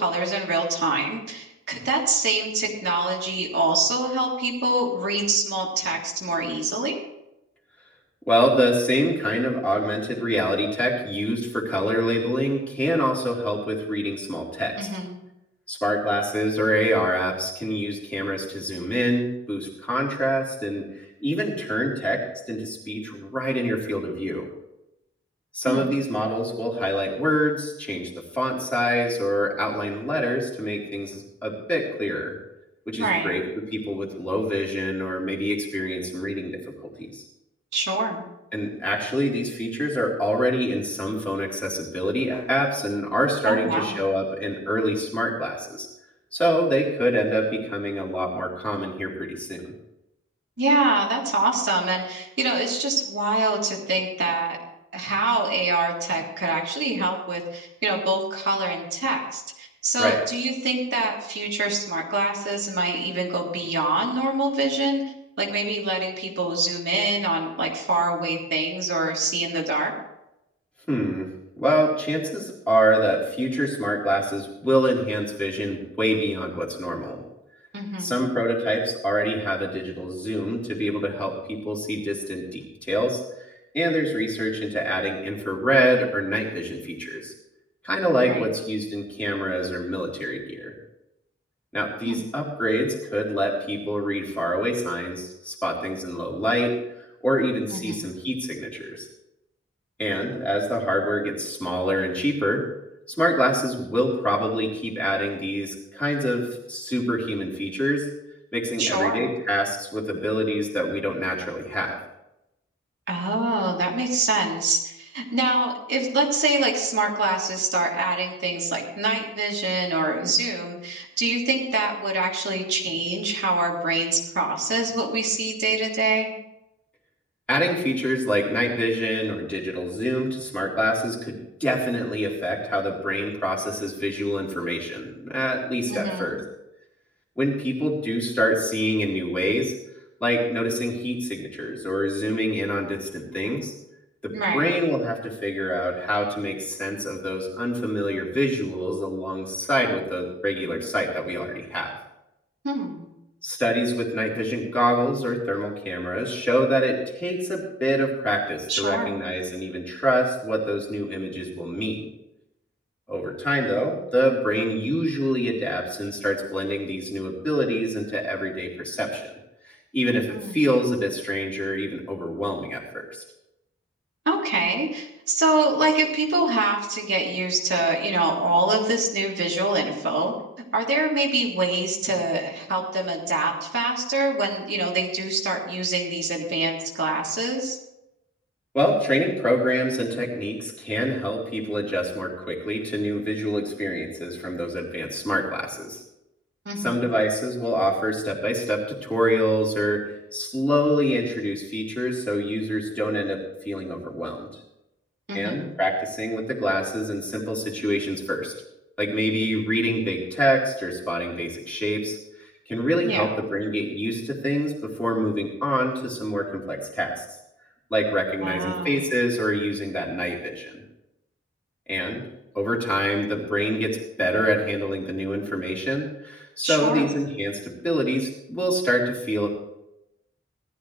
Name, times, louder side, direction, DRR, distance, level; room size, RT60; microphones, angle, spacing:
voice 1, 0.0-7.0 14.8-15.2 25.6-25.9 32.9-33.4 37.7-38.3 43.4-44.0 50.6-54.6 54.9-69.9 77.7-78.2 88.2-88.5 92.0-92.2 97.7-98.0 108.8-109.2 113.1-126.3 135.9-136.3 144.3-144.7 152.6-153.0 158.7-159.2 170.3-170.6 174.2-180.3 180.7-187.8 196.6-197.0 205.3-205.7 213.0-213.3 218.4-219.0 226.6-227.0, right 2 dB, 65° right, -2 dB, 3.3 m, -25 dB
voice 2, 8.3-14.9 15.7-22.2 22.5-24.4 25.5-32.4 32.9-33.4 33.7-36.6 37.0-37.3 38.5-45.9 46.3-49.6 60.0-60.2 70.9-71.3 71.6-77.2 78.0-83.2 83.7-87.3 87.8-90.7 91.7-96.7 97.2-99.1 100.0-102.7 103.2-108.1 108.5-112.0 127.5-136.4 137.4-139.7 140.2-143.7 144.2-151.9 153.4-162.1 163.1-169.3 169.9-173.2 188.7-196.0 196.8-200.0 200.3-203.4 203.6-204.5 205.3-208.5 209.0-212.2 212.7-217.2 217.9-220.8 221.9-222.2 222.5-229.5, equal, 10° left, -4 dB, 3.8 m, -25 dB
19.5 x 13.5 x 3.3 m, 0.85 s
head